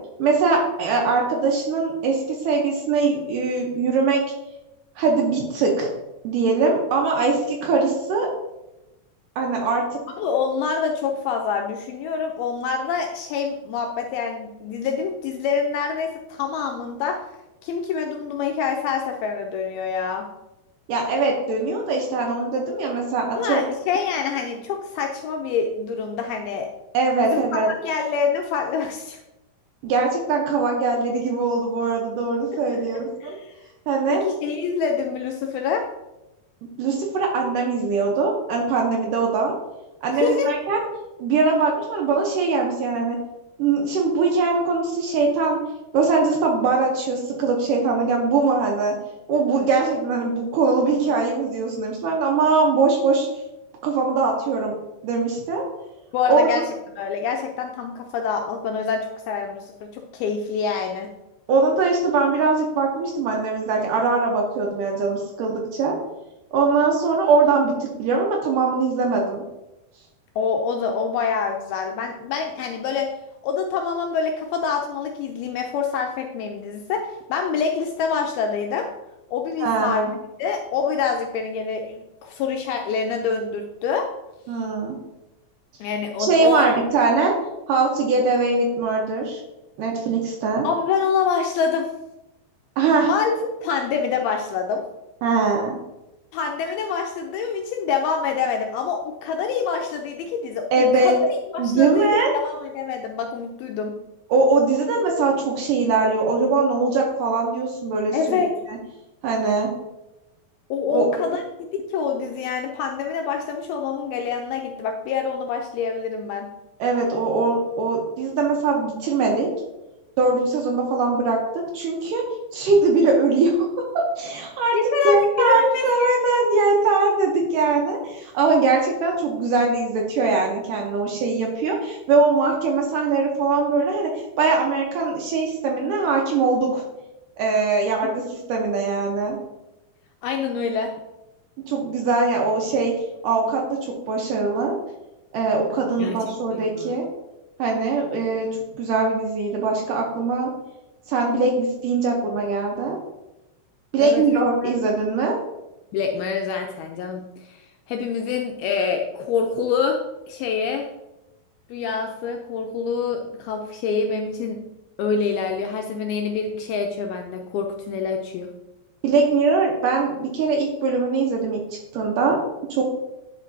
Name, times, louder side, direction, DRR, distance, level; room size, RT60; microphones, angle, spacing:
voice 1, 0.2-4.2 5.0-5.9 6.2-8.3 9.4-10.0 20.9-23.6 26.9-27.7 29.8-33.4 33.9-34.2 36.8-39.5 40.0-40.8 41.2-43.2 43.6-45.6 45.9-49.0 49.3-53.3 53.8-54.8 55.0-55.7 56.3-56.5 61.5-66.0 66.5-69.4 79.6-80.1 84.5-85.0 86.2-87.4 87.7-89.4 89.8-90.7 92.8-93.1 95.2-95.8 100.7-101.2 101.6-102.3 104.3-108.8 109.2-109.7 110.9-111.1 116.8-119.5 120.2-122.2 122.5-124.8 125.0-134.1 134.4-136.8 137.4-139.4 141.7-142.9 143.2-143.8 144.1-144.8 145.3-147.1 147.6-148.5 148.8-150.5 151.1-153.0 153.9-155.4 169.0-171.6 171.9-172.4 172.7-172.8, right 4 dB, 75° right, 0 dB, 1.9 m, -21 dB
voice 2, 10.2-17.3 17.6-20.3 23.3-26.7 27.2-29.2 33.2-33.5 34.1-35.9 40.2-40.5 56.1-56.6 56.9-61.1 70.4-73.1 73.4-78.9 79.3-80.1 80.4-84.1 85.8-86.7 90.6-91.9 93.0-94.9 96.3-101.2 101.5-104.0 108.1-108.6 110.7-111.4 111.7-116.5 124.7-126.1 140.2-140.9 146.0-146.9 154.0-154.8 155.9-160.9 161.7-164.6 165.0-168.5, left 6 dB, 80° left, 3 dB, 2.3 m, -26 dB
10.0 x 5.2 x 2.7 m, 0.97 s
omnidirectional pair, 4.7 m